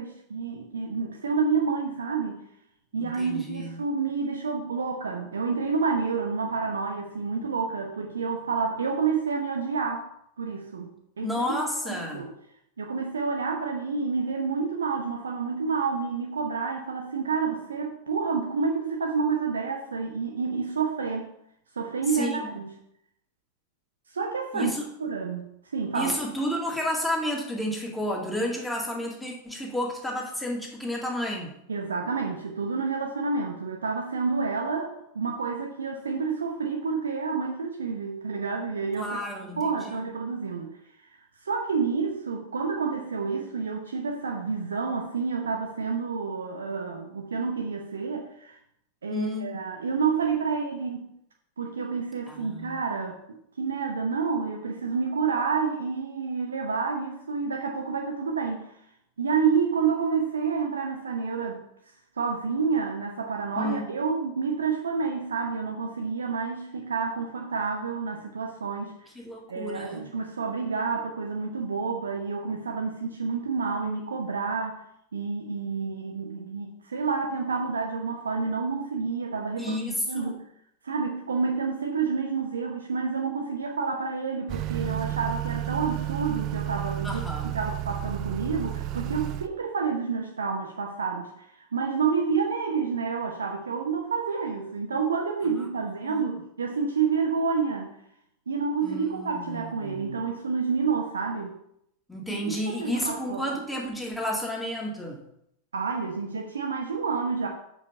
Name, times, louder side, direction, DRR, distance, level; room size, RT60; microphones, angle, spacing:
voice 1, 0.0-2.4 2.9-10.1 10.4-11.6 11.9-12.3 12.8-21.3 21.7-22.8 24.1-24.7 25.0-25.5 25.7-26.1 31.7-39.2 39.6-40.7 41.4-48.6 49.0-51.1 51.6-53.2 53.6-58.7 59.2-61.6 62.2-68.9 69.5-74.8 75.1-79.8 80.1-80.4 80.8-87.2 87.5-98.0 98.5-101.6 102.3-102.5 102.8-103.5 105.7-107.5, right 5 dB, 70° right, 1 dB, 0.9 m, -29 dB
voice 2, 3.0-3.8 11.2-12.2 22.1-22.5 24.5-24.9 25.9-31.5 39.0-40.0 49.1-49.5 52.3-52.8 63.6-63.9 69.2-70.1 79.6-80.3 87.0-87.5 96.0-96.2 98.8-100.2 102.1-105.2, equal, 5° left, -2 dB, 2.0 m, -31 dB
Motor vehicle (road) / Accelerating revving vroom, 84.5-89.5, right 14 dB, 40° right, 0.3 m, -31 dB
7.4 x 5.0 x 5.6 m, 0.75 s
figure-of-eight pair, 90°, 0 cm